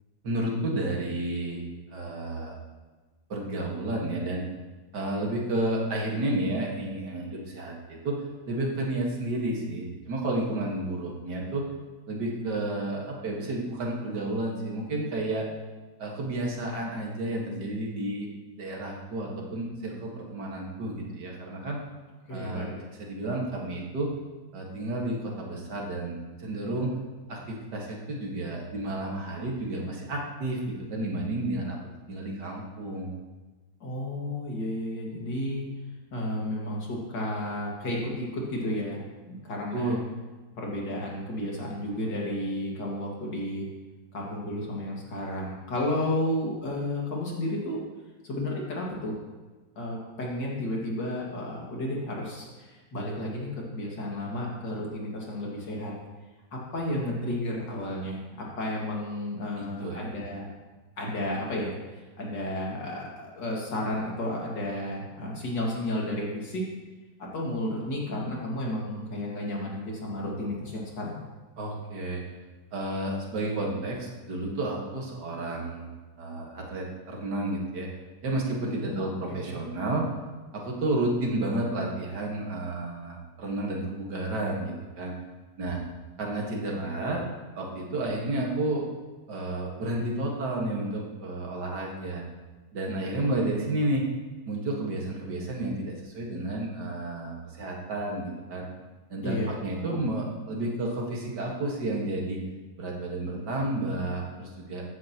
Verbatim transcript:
Menurutku dari, eee, pergaulan ya dan, eee, lebih ke akhirnya nih ya ingin hidup sehat itu lebih ke niat sendiri sih. Cuma kalau lingkungan buruknya tuh lebih ke apa ya, bisa bukan pergaulan sih, mungkin kayak, eee, kebiasaan aja yang terjadi di daerahku ataupun circle pertemananku gitu ya. Karena kan, Oke, eee, baik. bisa dibilang kami itu, eee, tinggal di kota besar dan cenderung aktivitasnya itu juga di malam hari juga masih aktif gitu kan dibanding dengan aku tinggal di kampung. Oh, iya iya iya. Jadi, eee, memang suka keikut-ikut gitu ya? Karena Betul, perbedaan kebiasaan juga dari kamu waktu di kampung dulu sama yang sekarang. Kalau, eee, kamu sendiri tuh sebenarnya kenapa tuh, eee, pengen tiba-tiba, eee, udah deh harus balik lagi nih ke kebiasaan lama, ke rutinitas yang lebih sehat. Apa yang nge-trigger awalnya? Apa emang, eee, gitu ya. ada ada apa ya, ada, eee, saran atau ada, eee, sinyal-sinyal dari fisik atau murni karena kamu emang kayak nggak nyaman aja sama rutinitas yang sekarang? Oke, eee, sebagai konteks dulu tuh aku seorang, eee, atlet renang gitu ya. Ya meskipun tidak terlalu Oke. profesional, aku tuh rutin banget latihan, eee, renang dan kebugaran gitu kan. Nah, karena cedera, waktu itu akhirnya aku, eee, berhenti total nih untuk, eee, olahraga. Dan akhirnya mulai dari sini nih, muncul kebiasaan-kebiasaan yang tidak sesuai dengan, eee, kesehatan gitu kan. Dan Iya, dampaknya itu paham. me lebih ke ke fisik aku sih yang jadi berat badan bertambah, terus juga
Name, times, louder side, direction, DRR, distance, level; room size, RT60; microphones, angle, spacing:
voice 1, 0.2-1.6 1.9-2.6 3.3-4.4 4.9-8.2 8.5-11.6 12.1-15.5 16.0-18.3 18.6-21.8 22.3-24.1 24.5-26.9 27.3-31.8 32.1-33.1 39.7-40.0 59.6-60.1 71.6-72.2 72.7-75.9 76.2-77.9 78.2-80.1 80.5-85.1 85.6-85.8 86.2-87.2 87.6-88.9 89.3-92.2 92.7-94.1 94.5-98.7 99.1-102.4 102.8-104.8, right 2 dB, 70° right, -1 dB, 2.3 m, -31 dB
voice 2, 22.3-22.8 33.8-35.7 36.1-40.0 40.6-43.7 44.1-47.8 48.2-49.2 49.8-55.9 56.5-60.5 61.0-66.6 67.2-71.1 78.8-79.1 79.5-79.6 99.2-99.5 99.9-100.0, left 1 dB, 85° left, -2 dB, 2.8 m, -32 dB
15.0 x 9.3 x 3.0 m, 1.3 s
omnidirectional pair, 1.9 m